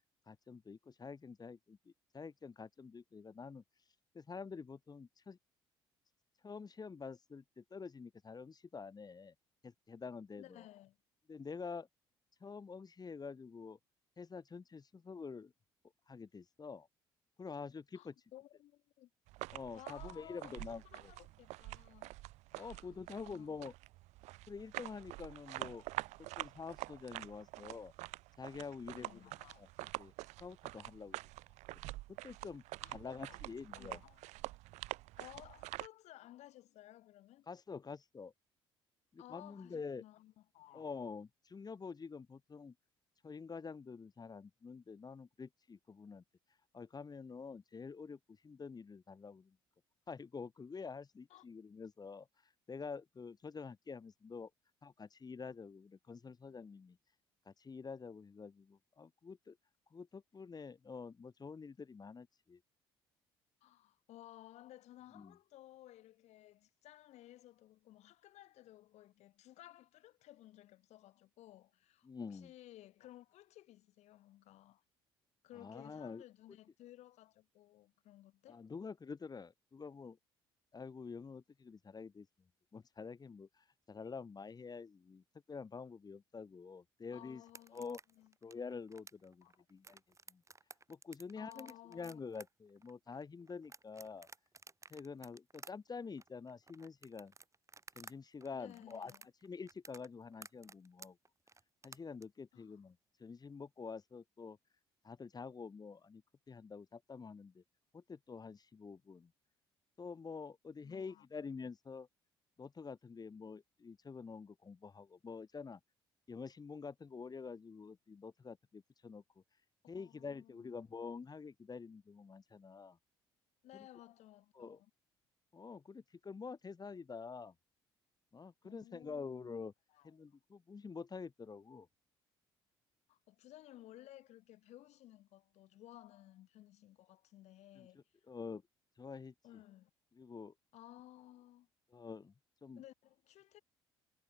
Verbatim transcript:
가점도 있고 자격증 자격증 자격증 가점도 있고. 그러니까 나는 그 사람들이 보통 처, 처음 시험 봤을 때 떨어지니까 잘 응시도 안 해. 해- 해당은 돼도. 네. 근데 내가 처음 응시해가지고 회사 전체 수석을 하게 됐어. 그래 아주 기뻤지 오, 그때. 어 사분의 와, 이름도 진짜 나고. 뿌듯하셨겠다. 어 뿌듯하고 뭐 그래 일 등 하니까는 뭐 어떤 사업소장이 와서 자기하고 일해보니까 그 스카우트도 하려고 그러더라고. 그때 좀 잘 나갔지 내가. 어, 스카우트 안 가셨어요, 그러면? 갔어 갔어. 근데 아, 갔는데 가셨구나. 어 중요보직은 보통 초임과장들을 잘 안 주는데 나는 그랬지 그분한테. 아 가면은 제일 어렵고 힘든 일을 달라고 그러니까 아이고 그거야 할 수 있지 그러면서 내가 그 조정할게 하면서 너 하고 같이 일하자고 그래 건설소장님이 같이 일하자고 해가지고 아 그것도 그거 덕분에 어 뭐 좋은 일들이 많았지. 와, 근데 저는 한 음. 번도 이렇게 직장 내에서도 그렇고, 뭐 학교 다닐 때도 그렇고, 이렇게 두각이 뚜렷해 본 적이 없어가지고, 음. 혹시 그런 꿀팁이 있으세요? 뭔가, 그렇게 아, 사람들 눈에 들어가지고, 그런 아, 것들? 누가 그러더라. 누가 뭐, 아이고, 영어 어떻게 그리 잘하게 됐어. 뭐, 잘하긴 뭐, 잘하려면 많이 해야지. 특별한 방법이 없다고. There is 아, no royal road라고 이제 이야기했는데. 뭐, 꾸준히 하는 게 중요한 것 아, 같아. 뭐, 다 힘드니까 퇴근하고, 또 짬짬이 있잖아. 쉬는 시간, 점심시간, 뭐, 아, 네. 아침에 일찍 가가지고 한 1시간 공부하고, 한 시간 늦게 퇴근하고, 점심 먹고 와서 또 다들 자고, 뭐, 아니, 커피 한다고 잡담하는데, 그때 또 한 십오 분. 또 뭐 어디 회의 와, 기다리면서 노트 같은 거에 뭐 적어 놓은 거 공부하고 뭐 있잖아 영어 신문 같은 거 오려가지고 어디 노트 같은 거에 붙여놓고 회의 기다릴 때 우리가 어, 멍하게 기다리는 경우 많잖아. 그래 네, 맞죠, 어, 맞죠. 어 그래 티끌 모아 태산이다. 어 그런 오. 생각으로 했는데 그거 무시 못 하겠더라고. 어, 부장님 원래 그렇게 배우시는 것도 좋아하는 편이신 것 좀 같은데, 저, 어 좋아했지. 네. 그리고 아, 어 좀 근데 출퇴근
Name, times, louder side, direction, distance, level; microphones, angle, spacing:
voice 1, 0.3-3.6 4.1-5.4 6.4-9.3 9.6-10.7 11.3-11.9 12.4-13.8 14.2-15.5 16.1-16.9 17.4-18.1 19.5-21.1 22.6-23.7 24.5-25.8 26.2-27.9 28.4-29.2 29.6-30.1 30.4-31.2 32.2-32.6 32.9-34.0 37.5-38.3 39.1-40.0 40.7-42.7 43.2-46.2 46.7-49.6 50.1-54.5 54.8-57.0 57.5-59.6 59.9-62.6 65.1-65.3 72.0-72.5 75.6-76.2 78.5-80.2 80.7-82.3 82.7-87.4 87.7-88.0 88.4-90.0 90.3-90.4 90.9-94.3 94.9-97.3 98.0-99.1 99.4-101.2 101.8-104.6 105.0-106.2 106.5-107.6 107.9-109.3 110.0-112.1 112.6-115.8 116.3-119.2 119.9-123.0 123.7-123.9 124.5-124.8 125.5-127.5 128.3-129.7 130.0-131.9 137.8-137.9 138.3-138.6 139.0-139.3 140.2-140.5 141.9-142.3 142.6-142.8, left 5 dB, 35° left, 2.6 m, -48 dB
voice 2, 10.4-11.0 17.9-19.1 19.7-22.2 22.5-22.9 23.2-23.7 28.9-29.6 32.8-33.4 33.7-34.2 35.2-37.5 39.2-40.9 51.3-51.5 63.6-74.8 75.4-78.7 87.1-87.9 88.1-88.3 89.4-89.5 91.4-92.2 98.5-99.2 102.5-102.8 110.8-111.3 120.0-120.7 123.6-124.9 128.6-129.6 129.9-130.1 133.1-138.0 139.4-139.9 140.7-141.7 142.8-143.6, left 14 dB, 65° left, 5.7 m, -57 dB
Sandal Walking, 19.3-35.9, right 19 dB, 70° right, 1.1 m, -47 dB
sound 1, 87.4-98.2 98.4-102.2, right 3 dB, 25° right, 3.1 m, -56 dB
hypercardioid pair, 55°, 12 cm